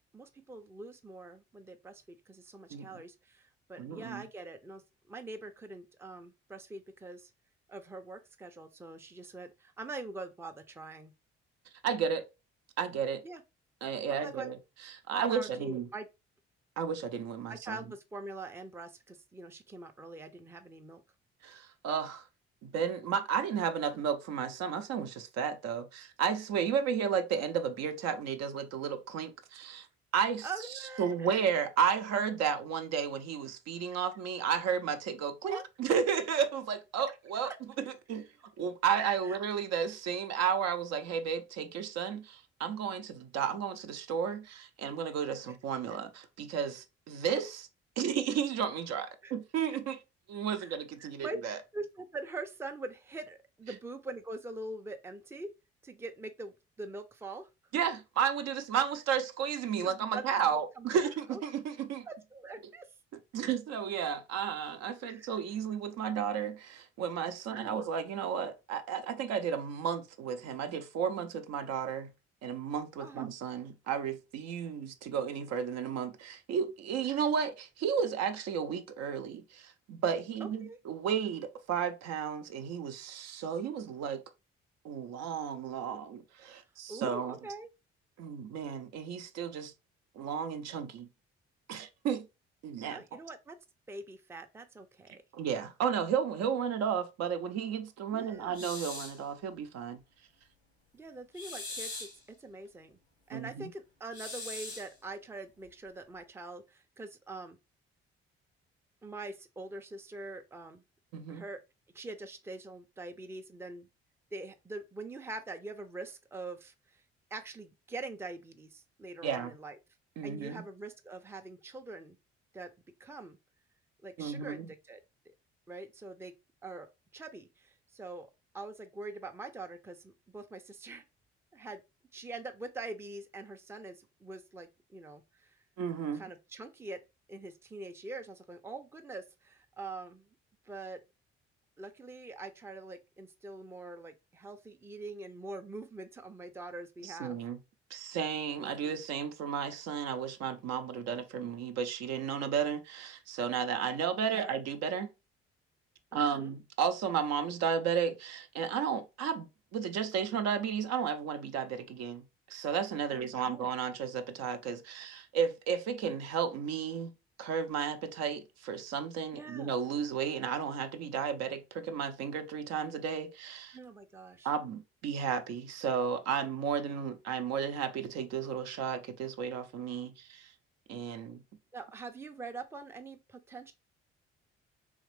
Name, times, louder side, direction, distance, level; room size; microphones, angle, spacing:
voice 1, 0.1-4.8 5.1-7.3 7.7-11.1 13.2-13.4 14.1-14.6 15.1-16.1 17.5-21.0 30.4-31.3 35.4-35.6 37.4-37.6 39.2-39.4 45.5-45.6 49.2-49.3 50.6-50.7 51.2-51.4 51.7-55.5 55.8-57.5 59.8-61.4 62.1-62.9 65.1-65.3 67.5-67.8 73.0-73.3 80.4-80.8 86.9-87.7 92.9-93.6 93.9-95.2 98.1-98.6 100.9-102.1 102.4-103.0 103.3-107.6 109.0-110.8 111.3-111.6 111.9-113.9 114.3-117.0 117.3-119.8 120.2-122.2 122.5-122.7 123.0-123.4 124.0-125.0 125.7-126.3 126.6-126.9 127.1-128.3 128.5-131.0 131.5-131.8 132.1-135.6 136.1-137.0 137.3-140.3 140.6-141.0 141.8-147.4 148.6-149.0 154.3-154.6 156.1-156.5 163.1-163.7 169.3-169.7 173.7-174.5 181.7-183.7, right 2 dB, 10° right, 0.5 m, -44 dB
voice 2, 3.8-4.2 11.8-12.2 12.8-13.2 13.8-15.8 16.8-17.8 21.4-22.2 22.6-29.9 30.1-30.5 31.0-37.5 37.8-38.2 38.6-47.7 48.0-50.0 50.3-51.6 57.7-62.1 63.3-72.1 72.4-84.2 84.8-87.4 88.2-89.7 90.2-91.1 91.7-92.3 92.6-93.0 95.3-100.0 103.3-103.7 111.1-111.4 119.2-119.5 120.2-120.7 124.2-124.7 135.8-136.2 147.0-147.6 147.9-155.1 156.1-167.1 167.4-173.8 174.4-180.5 180.9-181.4, right 7 dB, 55° right, 0.6 m, -33 dB
sound 1, 98.5-99.2 101.3-102.2 104.1-104.9, left 2 dB, 85° left, 1.1 m, -41 dB
3.5 x 3.2 x 3.1 m
figure-of-eight pair, 45°, 32 cm